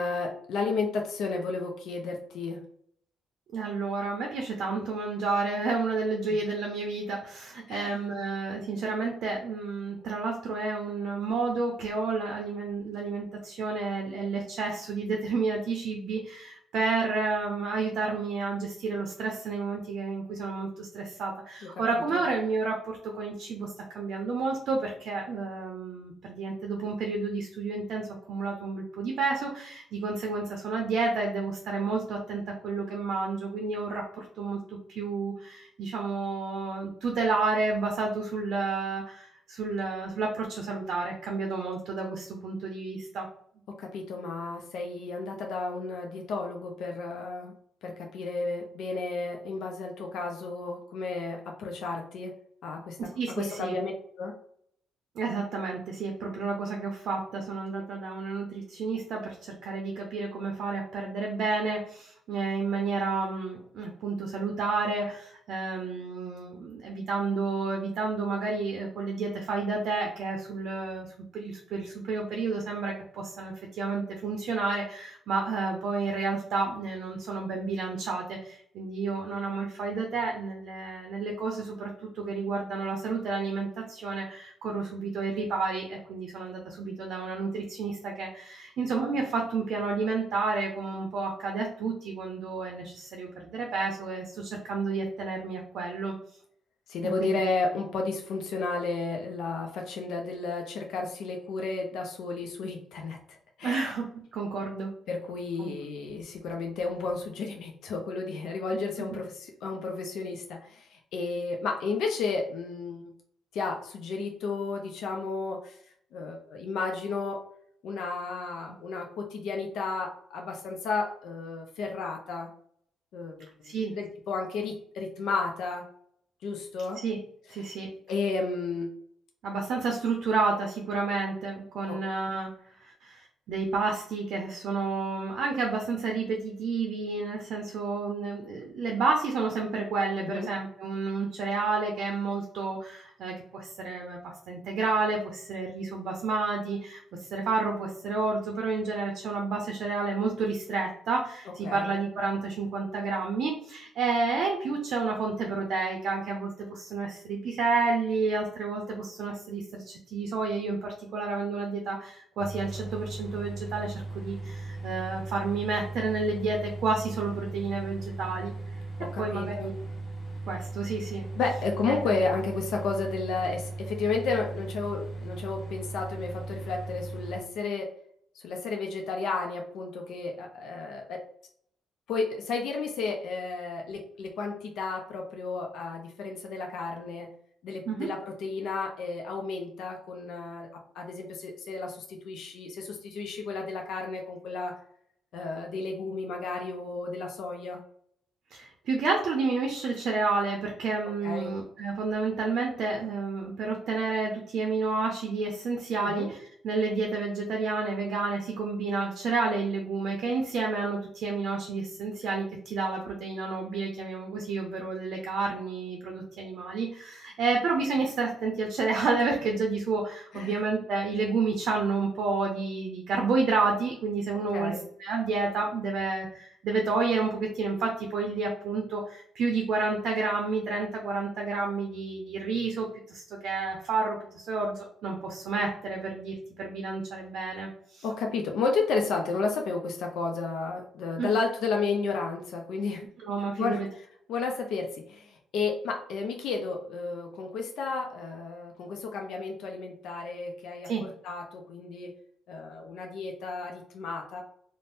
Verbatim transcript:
Ehm, l'alimentazione volevo chiederti. Allora, a me piace tanto mangiare, è una delle gioie della mia vita. Ehm, sinceramente, mhmm, tra l'altro è un modo che ho l'alimen l'alimentazione e l'eccesso di determinati cibi per, mhmm, aiutarmi a gestire lo stress nei momenti che in cui sono molto stressata. Ho Ora come capito. ora il mio rapporto con il cibo sta cambiando molto perché, uhm, praticamente dopo un periodo di studio intenso ho accumulato un bel po' di peso, di conseguenza sono a dieta e devo stare molto attenta a quello che mangio, quindi ho un rapporto molto più, diciamo, tutelare, basato sul sul sull'approccio salutare. È cambiato molto da questo punto di vista. Ho capito, ma sei andata da un dietologo per per capire bene, in base al tuo caso, come approcciarti a questa Sì, a sì, questo sì. cambiamento? Esattamente, sì, è proprio la cosa che ho fatta. Sono andata da una nutrizionista per cercare di capire come fare a perdere bene, ehm, in maniera, mhmm, appunto salutare, ehm, evitando evitando magari, ehm, quelle diete fai da te che sul sul peri s per il sul primo periodo sembra che possano effettivamente funzionare, ma, ehm, poi in realtà, ehm, non sono ben bilanciate. Quindi io non amo il fai da te, nelle nelle cose soprattutto che riguardano la salute e l'alimentazione corro subito ai ripari e quindi sono andata subito da una nutrizionista che, insomma, mi ha fatto un piano alimentare, come un po' accade a tutti quando è necessario perdere peso e sto cercando di attenermi a quello. Sì, E devo quindi dire un po' disfunzionale la faccenda del cercarsi le cure da soli su internet. concordo, Per con cui sicuramente è un buon suggerimento quello di rivolgersi a un professio a un professionista. Ehm, ma invece, mhmm, ti ha suggerito diciamo, uhm, immagino una una quotidianità abbastanza, uhm, ferrata, uhm, sì, del tipo anche ri ritmata, giusto? sì, sì, sì. Ehm Abbastanza strutturata sicuramente, con o eh, dei pasti che sono anche abbastanza ripetitivi, nel senso, mhmm, ehm, le basi sono sempre quelle, per Mh-mh. esempio un un cereale che è molto ehm, che può essere pasta integrale, può essere riso basmati, può essere farro, può essere orzo, però in genere c'è una base cereale molto ristretta, si Okay. parla di quaranta, cinquanta grammi, e in più c'è una fonte proteica, che a volte possono essere i piselli, altre volte possono essere gli straccetti di soia. Io in particolare, avendo una dieta quasi al cento per cento vegetale, cerco di, ehm, farmi mettere nelle diete quasi solo proteine vegetali. Ho E poi capito. magari questo, sì, sì. Beh, e Eh, comunque anche questa cosa del ess effettivamente no non ci avevo non ci avevo pensato e mi hai fatto riflettere sull'essere sull'essere vegetariani appunto che, a ehm, beh, s puoi sai dirmi se, ehm, le le quantità proprio a differenza della carne, delle mh-mh. della proteina, ehm, aumenta con a ad esempio se se la sostituisci se sostituisci quella della carne con quella, ehm, dei legumi magari o della soia? Più che altro diminuisce il cereale perché, Okay. mhmm, ehm, fondamentalmente, ehm, per ottenere tutti gli aminoacidi essenziali Mh-mh. nelle diete vegetariane, vegane, si combina il cereale e il legume, che insieme hanno tutti gli aminoacidi essenziali che ti dà la proteina nobile, chiamiamo così, ovvero delle carni, i prodotti animali. Ehm, però bisogna stare attenti al cereale perché già di suo ovviamente i legumi c'hanno un po' di di carboidrati, quindi se uno vuole Okay. stare a dieta deve deve togliere un pochettino. Infatti poi lì appunto più di quaranta grammi, trenta, quaranta grammi di di riso, piuttosto che farro, piuttosto che orzo, non posso mettere, per dirti, per bilanciare bene. Ho capito. Molto interessante, non la sapevo questa cosa, d Mh. dall'alto della mia ignoranza, quindi No, ma buona figurati. buona a sapersi. E ma, ehm, mi chiedo, uhm, con questa ehm, con questo cambiamento alimentare che hai Sì. apportato, quindi, uhm, una dieta ritmata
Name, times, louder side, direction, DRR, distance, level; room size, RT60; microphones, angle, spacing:
voice 1, 0.0-2.6 6.2-6.4 7.7-8.0 21.6-22.2 43.8-47.5 47.8-52.3 52.6-53.0 53.4-53.9 54.2-54.3 96.9-103.9 105.1-113.1 113.5-115.8 116.1-117.4 117.8-122.5 123.1-123.5 123.9-125.9 126.4-127.0 127.5-127.7 128.1-128.9 131.9-132.0 140.2-140.5 151.6-151.9 169.0-169.7 171.4-177.9 178.3-181.2 182.1-187.3 187.6-190.7 190.9-194.7 195.3-197.8 201.2-201.5 206.0-206.3 220.3-220.6 224.5-224.8 238.0-243.0 243.6-252.1 252.5-254.4, left 4 dB, 80° left, 2 dB, 0.4 m, -32 dB
voice 2, 3.5-34.6 34.9-43.3 53.0-53.8 55.2-71.1 71.3-96.1 97.0-97.4 103.6-104.0 104.3-104.9 105.6-105.7 109.1-109.2 123.6-123.9 127.0-127.2 127.5-127.9 129.4-132.5 132.8-168.5 169.2-169.7 170.5-171.3 171.9-172.1 187.9-188.1 198.5-206.4 206.6-224.7 225.0-238.0 241.2-241.3 243.2-243.9 250.9-251.0, right 4 dB, 70° right, 2 dB, 0.5 m, -30 dB
sound 1, 162.4-177.4, right 3 dB, 30° left, 1.0 m, -38 dB
2.6 x 2.0 x 3.3 m, 0.65 s
cardioid pair, 90°, 0 cm